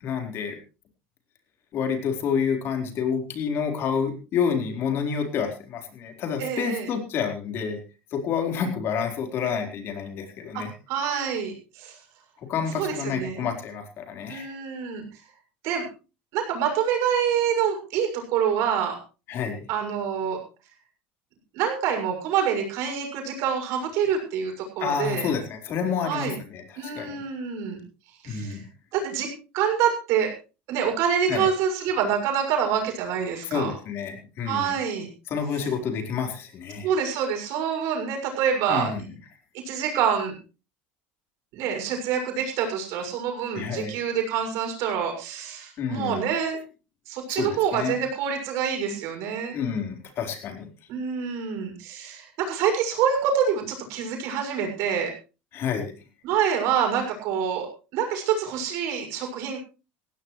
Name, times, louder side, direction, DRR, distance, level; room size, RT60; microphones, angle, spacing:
voice 1, 0.0-0.6 1.7-7.8 8.1-10.7 12.5-14.5 19.3-19.7 24.8-27.1 28.2-28.6 31.3-31.5 33.4-34.8 35.3-36.9 38.7-39.0 43.5-44.0 45.8-46.2 47.4-47.9 49.5-50.7 55.5-55.9, left 6 dB, 45° left, 4 dB, 4.4 m, -29 dB
voice 2, 6.4-6.9 10.5-12.0 12.8-13.5 14.3-15.2 15.6-15.9 16.3-19.0 19.7-20.4 21.5-25.3 26.0-26.3 26.7-27.8 28.2-28.6 28.9-29.3 29.5-30.3 30.7-33.8 34.4-35.1 35.6-35.7 36.8-38.9 39.6-40.4 41.5-46.6 47.1-49.5 50.9-55.1 56.2-57.7 57.9-59.6, right 7 dB, 65° right, 2 dB, 6.6 m, -26 dB
18.5 x 16.0 x 3.3 m, 0.33 s
supercardioid pair, 135°, 5 cm